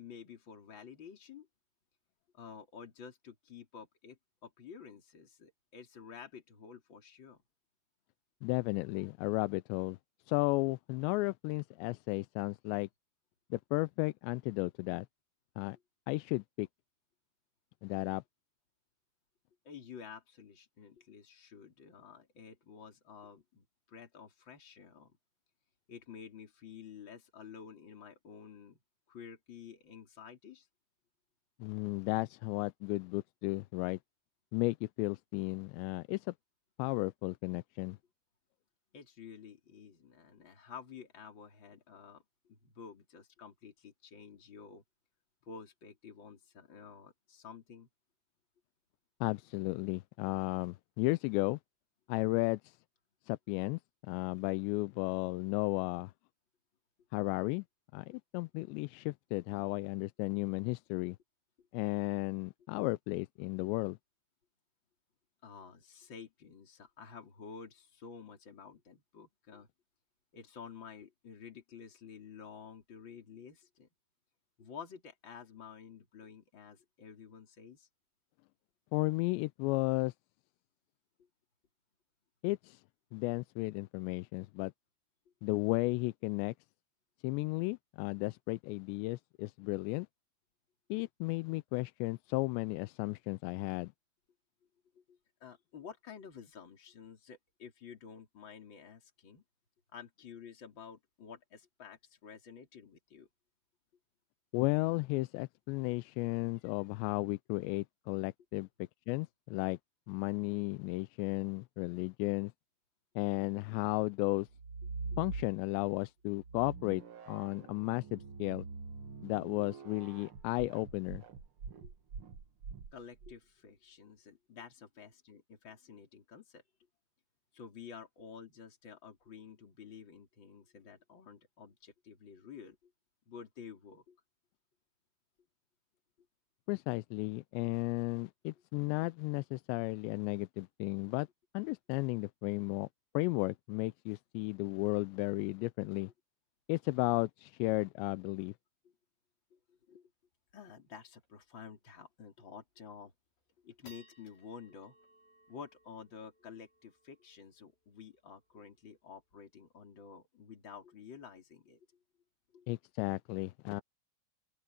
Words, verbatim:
maybe for validation, uh, or just to keep up ap- appearances. It's a rabbit hole for sure. Definitely a rabbit hole. So, Nora Flynn's essay sounds like the perfect antidote to that. Uh, I should pick that up. You absolutely should. Uh, it was a breath of fresh air. It made me feel less alone in my own quirky anxieties. Mm, that's what good books do, right? Make you feel seen. Uh, it's a powerful connection. It really is, man. Have you ever had a book just completely change your perspective on so- uh, something? Absolutely. Um, years ago, I read *Sapiens* uh, by Yuval Noah Harari. Uh, it completely shifted how I understand human history and our place in the world. Uh, Sapiens. I have heard so much about that book. Uh, it's on my ridiculously long to read list. Was it as mind blowing as everyone says? For me, it was it's dense with information, but the way he connects seemingly uh, desperate ideas is brilliant. It made me question so many assumptions I had. Uh, what kind of assumptions, if you don't mind me asking? I'm curious about what aspects resonated with you. Well, his explanations of how we create collective fictions like money, nation, religions, and how those function allow us to cooperate on a massive scale, that was really eye opener. Collective fictions, that's a fascin- a fascinating concept. So we are all just uh, agreeing to believe in things that aren't objectively real, but they work. Precisely, and it's not necessarily a negative thing, but understanding the framework framework makes you see the world very differently. It's about shared uh, belief. Uh, that's a profound thou- uh, thought. Uh, it makes me wonder what are the collective fictions we are currently operating under without realizing it. Exactly.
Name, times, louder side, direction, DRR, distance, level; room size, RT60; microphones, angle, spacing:
voice 1, 0.0-1.5 2.3-7.4 19.6-25.1 25.9-28.8 29.1-30.7 38.9-44.8 45.4-47.9 58.1-58.2 61.6-61.7 65.4-69.7 70.3-73.9 74.6-77.9 94.9-99.4 99.9-103.3 121.8-121.9 122.9-126.6 127.5-132.9 133.3-134.2 148.8-148.9 149.5-150.1 150.5-153.1 153.6-155.0 155.5-161.9 162.5-162.7, left 6 dB, 30° left, 3.5 m, -51 dB
voice 2, 8.4-10.0 10.3-12.9 13.5-15.1 15.6-15.8 16.1-16.7 17.8-18.2 31.6-34.0 34.5-36.3 36.8-38.0 49.2-51.6 52.1-52.8 53.3-56.1 57.1-57.6 57.9-61.2 61.7-64.0 78.9-80.1 82.4-82.8 83.1-84.7 85.4-86.5 87.2-90.1 90.9-93.9 104.5-109.8 110.1-112.5 113.2-114.5 115.2-117.0 117.3-118.6 119.2-121.2 136.7-141.3 141.5-142.9 143.1-146.1 146.7-148.5 162.7-163.8, left 23 dB, 85° left, 2.8 m, -34 dB
sound 1, 114.5-115.9 116.4-123.3, right 4 dB, 60° right, 1.4 m, -45 dB
sound 2, 150.3-150.4 150.7-150.8 151.2-151.4 151.9-152.0 152.6-152.9 153.4-160.0, left 1 dB, 60° left, 7.7 m, -65 dB
open air
omnidirectional pair, 5.0 m